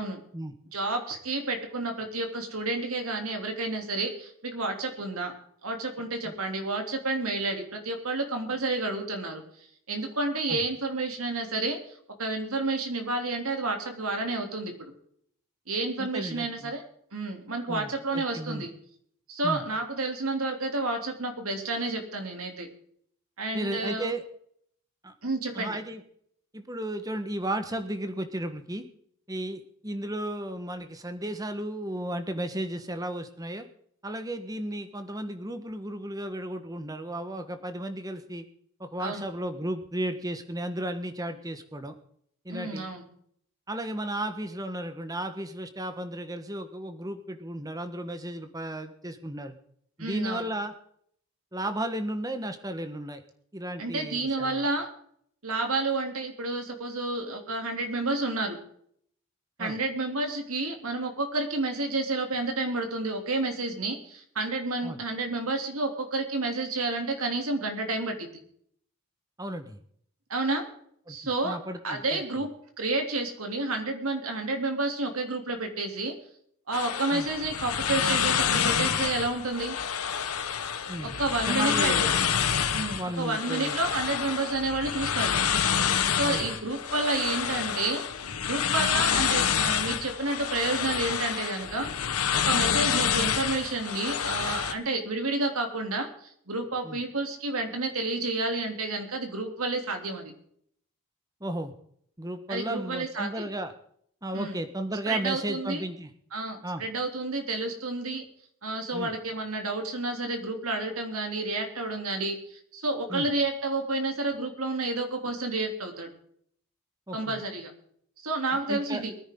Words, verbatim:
అవును. హ్మ్. జాబ్స్‌కి పెట్టుకున్న ప్రతి ఒక్క స్టూడెంట్‌కే గాని, ఎవరికైనా సరే మీకు వాట్సాప్ ఉందా? వాట్సాప్ ఉంటే చెప్పండి. వాట్సాప్ అండ్ మెయిల్ ఐడీ ప్రతి ఒక్కళ్ళు కంపల్సరీగా అడుగుతున్నారు. ఎందుకు అంటే ఏ అవును. ఇన్ఫర్మేషన్ అయినా సరే, ఒక ఇన్ఫర్మేషన్ ఇవ్వాలి అంటే అది వాట్సాప్ ద్వారానే అవుతుందిప్పుడు. ఏ ఇన్ఫర్మేషన్ అంతేనండి. అయినా అంతేనండి. సరే హ్మ్. మనకు హ్మ్. వాట్సాప్‌లోనే ఖచ్చితంగాను. వస్తుంది. సో, హ్మ్. నాకు తెలిసినంత వరకైతే వాట్సాప్ నాకు బెస్ట్ అనే చెప్తాను నేనైతే. మీరు అండ్ అయితే ఆహ్, హ్మ్. అహా! చెప్పండి. అయితే ఇప్పుడు చూడండి ఈ వాట్సాప్ దగ్గరికొచ్చేటప్పటికి, ఈ ఇందులో మనకి సందేశాలు అంటే మెసేజెస్ ఎలా వస్తున్నాయో, అలాగే దీన్ని కొంతమంది గ్రూపులు, గ్రూపులుగా విడగొట్టుకుంటున్నారు. వ ఒక పది మంది కలిసి ఒక అవును. వాట్సాప్‌లో గ్రూప్ క్రియేట్ చేసుకొని, అందులో అన్నీ చాట్ చేసుకోవడం. హ్మ్. ఇలాంటి అవును. అలాగే మన ఆఫీస్‌లో ఉన్నారనుకోండి, ఆఫీస్‌లో స్టాఫ్ అందరూ కలిసి ఒక ఒక గ్రూప్ పెట్టుకుంటున్నారు. అందులో మెసేజ్‌లు ప చేసుకుంటున్నారు. హ్మ్. అవును. దీనివల్ల లాభాలెన్నున్నాయి, నష్టాలెన్నున్నాయి? ఇలాంటి అంటే విషయాల్లో. దీనివల్ల లాభాలు అంటే ఇప్పుడు సపోజు ఒక వంద మెంబర్స్ ఉన్నారు. అవును. వంద మెంబర్స్‌కి మనం ఒక్కొక్కరికి మెసేజ్ చేసేలోపు ఎంత టైం పడుతుంది? ఒకే మెసేజ్‌ని వంద మెం అవును. వంద మెంబర్స్‌కి ఒక్కొక్కరికి మెసేజ్ చేయాలంటే కనీసం గంట టైం పట్టిద్ది. అవునండి. అవునా? సో, పడుతుంది. ఆ! పడుతుంది. అదే పడుతుంది. గ్రూప్ క్రియేట్ చేసుకొని వంద మం వంద మెంబర్స్‌ని ఒకే గ్రూప్‌లో పెట్టేసి, ఆ ఒక్క హ్మ్. మెసేజ్‌ని కాపీ పేస్ట్ చేసేసి అక్కడ పెట్టేస్తే ఎలా ఉంటుంది? హ్మ్. ఒక్క 1 జనాలు మినిట్‌లో హ్మ్. ఒక ఒక మినిట్ మినిట్‌లో వంద మెంబర్స్ అనేవాళ్ళు చూస్తారు. సో, ఈ అవును. గ్రూప్ వల్ల ఏంటంటే, గ్రూప్ వల్ల అంటే ఆహ్, మీరు చెప్పినట్టు ప్రయోజనాలు ఏంటంటే గనక, ఒక మెసేజ్‌ని, ఒక ఇన్ఫర్మేషన్‌ని ఆహ్, అంటే విడివిడిగా కాకుండా గ్రూప్ ఆఫ్ హ్మ్. పీపుల్స్‌కి వెంటనే తెలియజేయాలి అంటే గనక అది గ్రూప్ వల్లే సాధ్యం అది. ఓహో! గ్రూప్ అది వల్ల గ్రూప్ మ వల్లే సాధ్యం. తొందరగా ఆ! హ్మ్. ఓకే. తొందరగా స్ప్రెడ్ మెసేజ్ అవుతుంది. పంపించి ఆ! ఆ! స్ప్రెడ్ అవుతుంది. తెలుస్తుంది. ఆహ్, సో, హ్మ్. వాళ్ళకేమన్నా డౌట్స్ ఉన్నా సరే గ్రూప్‌లో అడగటం గాని, రియాక్ట్ అవ్వడం గాని, సో, హ్మ్. ఒకళ్ళు రియాక్ట్ అవ్వకపోయినా సరే గ్రూప్‌లో ఉన్న ఏదో ఒక పర్సన్ రియాక్ట్ అవుతాడు ఓకే. కంపల్సరీగా. సో, నాకు తెలిసి ఇంకా ఇది.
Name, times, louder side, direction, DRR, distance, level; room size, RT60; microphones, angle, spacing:
voice 1, 0.7-5.3 5.6-9.4 9.9-11.8 12.2-14.9 15.7-16.8 17.1-18.7 19.3-22.7 23.4-24.1 25.2-25.8 39.0-39.2 42.5-43.0 50.0-50.5 53.8-54.9 55.4-58.6 59.6-68.3 70.3-70.6 71.1-71.6 71.8-76.1 76.7-79.8 81.0-82.2 82.7-85.4 86.1-88.0 88.4-91.9 92.3-100.3 102.5-103.5 104.3-104.6 105.1-105.8 106.3-108.2 108.6-116.1 117.1-117.7 118.2-119.1, right 2 dB, 75° right, 4 dB, 3.1 m, -30 dB
voice 2, 16.0-16.7 17.7-18.6 19.4-19.6 23.5-24.2 25.0-25.1 25.5-26.0 26.5-28.8 29.3-33.7 34.0-38.4 38.8-41.9 42.4-42.9 43.7-49.5 50.0-50.7 51.5-53.2 53.5-54.6 59.6-59.8 64.8-65.0 69.4-69.8 71.1-71.2 71.4-72.2 77.1-77.3 80.9-82.3 82.9-83.8 86.2-86.6 96.8-97.0 101.4-101.7 102.2-103.7 104.2-106.1 106.6-106.8 108.9-109.1 113.1-113.3 117.1-117.4 118.5-119.0, right 1 dB, 15° right, 8 dB, 1.3 m, -34 dB
sound 1, 76.7-94.7, left 8 dB, 85° left, 1.3 m, -28 dB
23.0 x 10.0 x 3.8 m, 0.66 s
head